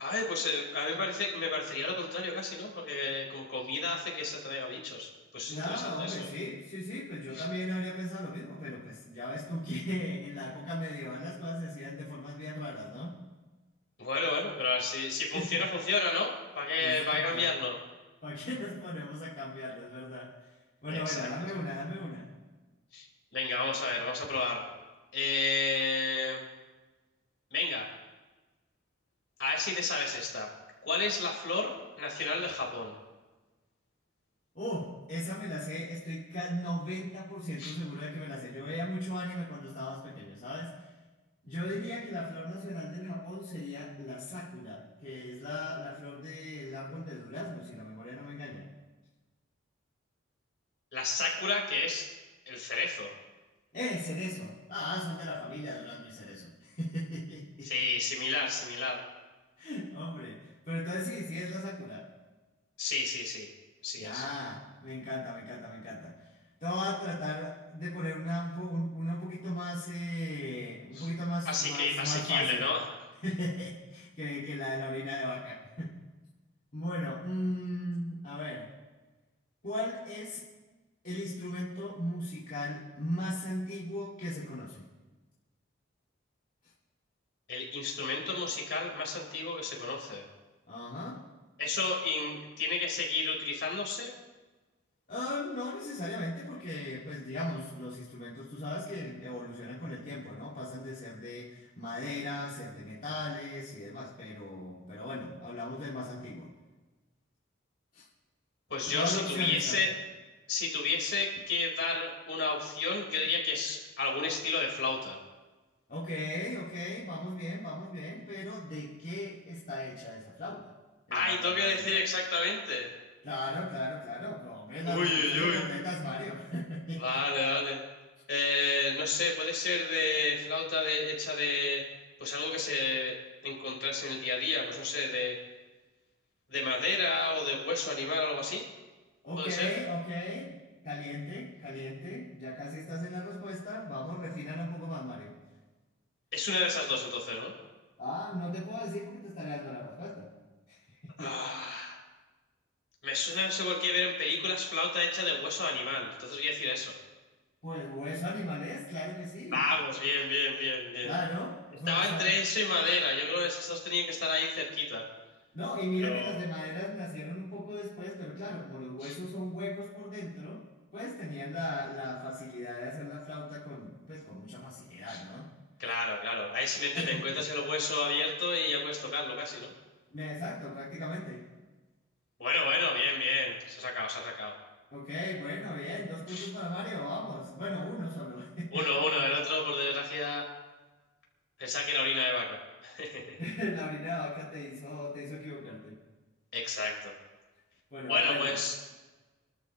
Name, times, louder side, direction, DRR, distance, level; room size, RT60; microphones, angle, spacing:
voice 1, 0.0-6.3 7.3-7.4 14.0-17.8 20.9-21.3 22.9-23.0 23.3-24.7 25.1-26.4 27.5-27.9 29.4-30.5 30.8-33.0 37.6-37.7 50.9-52.0 52.5-53.1 57.6-59.0 62.8-63.5 63.8-64.2 71.0-71.1 71.4-72.8 87.5-90.2 91.6-94.1 108.7-109.9 110.5-115.2 121.1-122.9 124.8-125.6 127.0-127.8 128.3-131.8 132.2-133.1 133.4-135.3 136.5-138.6 139.4-139.7 146.3-147.5 151.2-152.0 153.0-157.0 159.5-161.1 161.9-165.0 166.0-166.3 169.0-169.1 175.1-175.2 175.8-179.7 182.4-184.5 186.3-186.5 188.7-190.4 191.6-192.6 192.8-193.4 196.5-197.1 198.1-198.7, left 4 dB, 60° left, -2 dB, 4.4 m, -31 dB
voice 2, 5.5-13.2 15.3-15.7 16.8-17.5 18.2-20.3 20.8-22.3 34.5-40.9 41.4-48.7 53.7-57.7 59.6-62.1 64.0-66.3 66.6-72.7 73.2-75.9 76.7-78.7 79.6-80.4 81.0-84.9 90.7-91.2 95.1-106.5 107.9-108.1 108.9-109.9 115.9-120.7 121.1-122.0 123.2-127.2 139.2-145.3 148.0-150.3 150.7-151.4 157.6-159.6 161.0-162.4 165.5-170.6 170.9-175.5 176.9-177.4 180.1-181.5 184.9-189.1 193.4-196.0 197.9-198.6, left 1 dB, 45° left, -8 dB, 2.3 m, -37 dB
28.5 x 12.5 x 3.1 m, 1.2 s
head